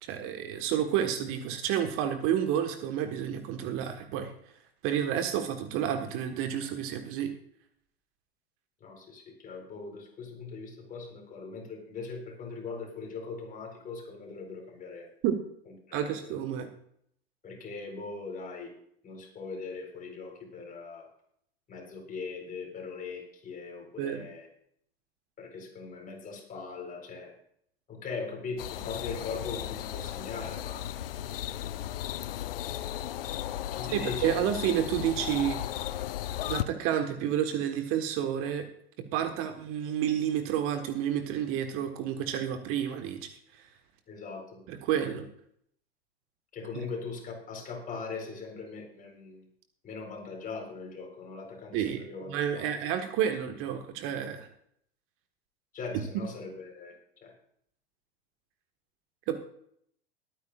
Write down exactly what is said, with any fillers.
Cioè, solo questo dico, se c'è un fallo e poi un gol, secondo me bisogna controllare. Poi, per il resto fa tutto l'arbitro ed è giusto che sia così. No, sì, sì, chiaro. Boh, da su questo punto di vista qua sono d'accordo. Mentre invece per quanto riguarda il fuorigioco automatico, secondo me dovrebbero cambiare un Anche po'. secondo me. Perché, boh, dai, non si può vedere fuorigiochi per uh, mezzo piede, per orecchie, Beh, oppure perché secondo me mezza spalla, cioè... Ok, ho capito, se porti il corpo ti si può segnare, ma Sì, perché alla fine tu dici l'attaccante è più veloce del difensore, che parta un millimetro avanti, un millimetro indietro, comunque ci arriva prima, dici. esatto. Per quello. Che comunque tu sca- a scappare sei sempre me- me- meno avvantaggiato nel gioco, no? L'attaccante è sempre Sì, più ma è, è- avvantaggiato. è anche quello il gioco, cioè... Certo, se no sarebbe... Cioè, cap-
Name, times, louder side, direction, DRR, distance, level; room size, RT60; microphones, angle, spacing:
voice 1, 0.0-4.3 4.8-7.3 15.2-15.4 15.9-16.7 24.0-24.3 33.9-35.6 36.5-38.7 39.1-43.3 44.7-45.3 46.7-46.8 51.7-54.5 59.3-59.4, right 9 dB, 45° right, 7 dB, 1.5 m, -30 dB
voice 2, 8.8-15.1 15.9-16.4 17.4-18.7 19.0-21.1 21.7-24.5 25.4-27.3 27.9-30.8 33.7-34.5 44.1-44.6 46.5-49.4 49.8-52.8 55.7-57.0 57.2-57.3, left 4 dB, 25° left, 2 dB, 4.2 m, -40 dB
sound 1, 28.6-36.6, left 12 dB, 65° left, 0.7 m, -35 dB
22.0 x 9.3 x 2.5 m, 0.67 s
figure-of-eight pair, 85°, 30 cm